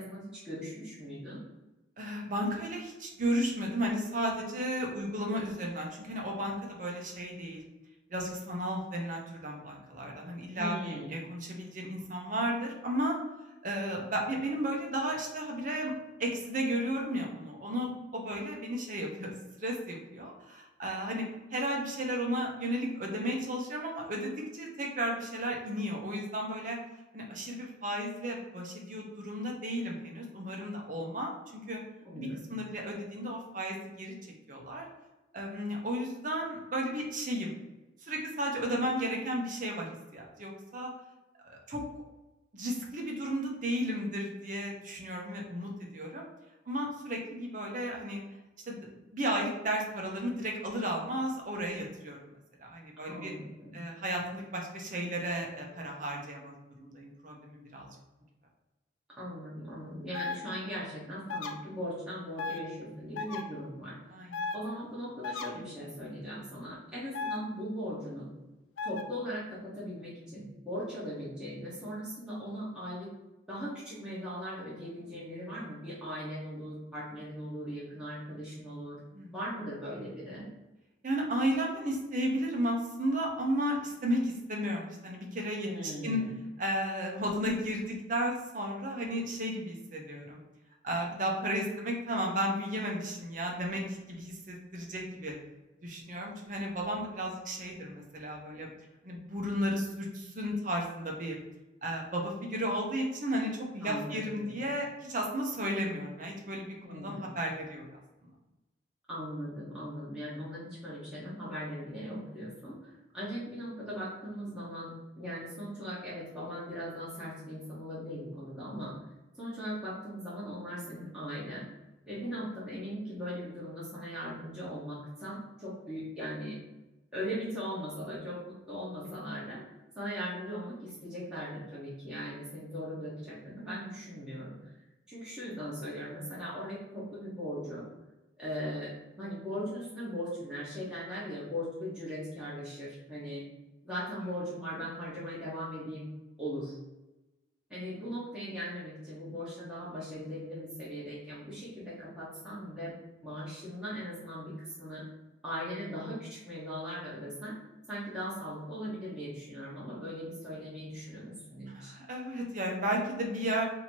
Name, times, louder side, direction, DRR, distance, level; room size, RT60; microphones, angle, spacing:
voice 1, 0.0-1.4 10.5-11.1 32.0-32.5 53.1-53.8 59.2-68.3 68.8-73.1 73.5-79.0 79.3-80.5 85.6-86.4 103.8-104.6 106.8-107.4 109.1-119.0 119.4-121.6 122.1-126.6 127.1-129.6 130.0-134.8 135.1-137.8 138.4-143.4 143.8-146.1 146.4-146.8 147.7-153.0 153.2-155.0 155.4-157.5 157.9-162.0, equal, 5° right, -9 dB, 1.0 m, -39 dB
voice 2, 2.0-7.6 8.1-13.2 13.6-15.9 16.2-19.3 19.6-21.2 21.5-26.8 27.1-31.8 32.2-34.1 34.5-34.8 35.3-37.5 38.0-40.9 41.4-41.8 42.5-46.3 46.7-48.2 48.7-48.8 49.1-52.2 52.6-53.3 53.7-56.5 56.8-57.9 64.1-64.5 79.1-79.3 81.0-85.7 86.0-86.2 86.6-90.4 90.8-95.4 95.8-98.7 99.0-101.4 101.8-107.8 161.7-163.6, equal, 45° right, 0 dB, 0.7 m, -34 dB
sound 1, 60.1-60.4 61.3-61.5 62.4-62.6 63.2-63.4 64.3-64.6 65.2-65.5 67.1-67.4 68.8-69.0, left 4 dB, 90° left, 0.4 m, -35 dB
2.8 x 2.8 x 4.4 m, 1.0 s
head